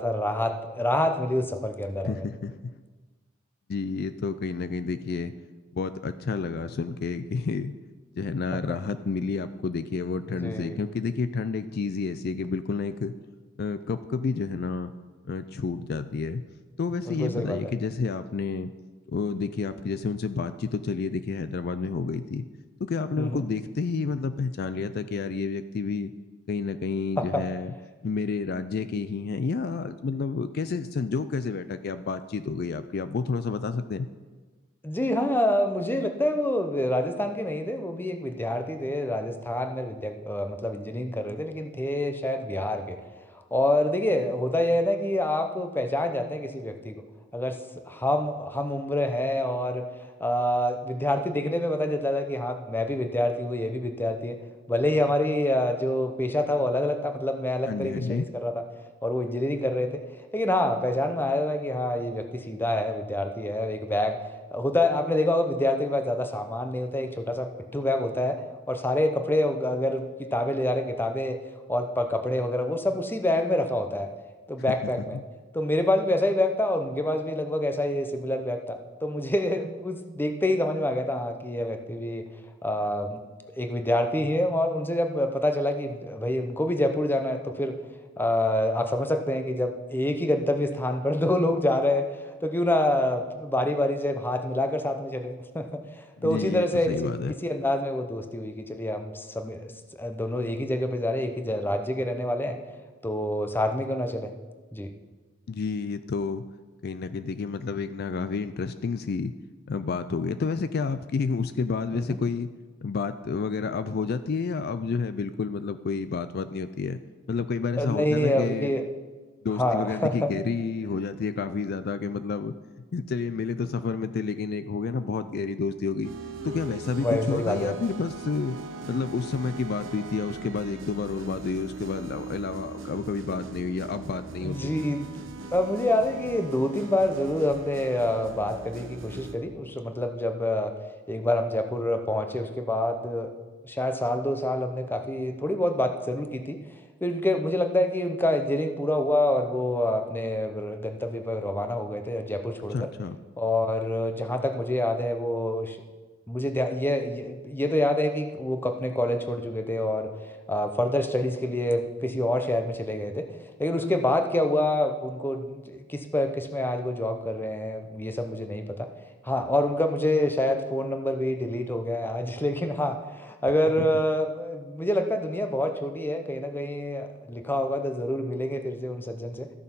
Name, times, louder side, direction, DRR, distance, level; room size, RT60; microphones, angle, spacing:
voice 1, 0.0-2.2 8.5-8.6 10.3-10.8 17.1-17.6 23.2-23.4 27.2-27.4 34.8-43.0 43.5-46.9 47.3-47.6 47.9-49.8 50.2-54.4 54.7-58.6 59.0-60.0 60.3-64.2 64.5-68.4 68.7-71.4 71.7-74.1 74.5-75.2 75.5-82.3 82.6-83.2 83.6-87.8 88.2-92.1 92.4-95.8 96.2-102.6 103.0-104.3 104.7-104.9 112.1-112.2 117.8-118.8 119.6-120.3 127.0-127.7 134.4-135.0 135.5-140.7 141.1-143.3 143.6-146.6 147.0-152.9 153.4-155.8 156.3-160.1 160.5-163.3 163.6-168.9 169.2-179.5, left 1 dB, 10° left, 6 dB, 0.7 m, -27 dB
voice 2, 2.0-2.8 3.7-5.3 5.7-7.7 8.2-13.1 13.6-14.9 15.3-16.4 16.8-18.7 19.1-22.5 22.8-26.1 26.5-27.7 28.0-34.1 57.7-58.3 74.8-75.2 96.2-97.3 105.5-106.4 106.8-109.3 109.7-112.5 112.8-117.0 117.3-118.7 119.4-122.5 122.9-126.1 126.4-128.6 128.9-134.7 152.7-153.2 173.8-173.9, left 4 dB, 55° left, 12 dB, 0.4 m, -30 dB
sound 1, 126.0-139.3, right 3 dB, 85° right, 0.9 m, -40 dB
13.5 x 6.6 x 5.4 m, 1.3 s
head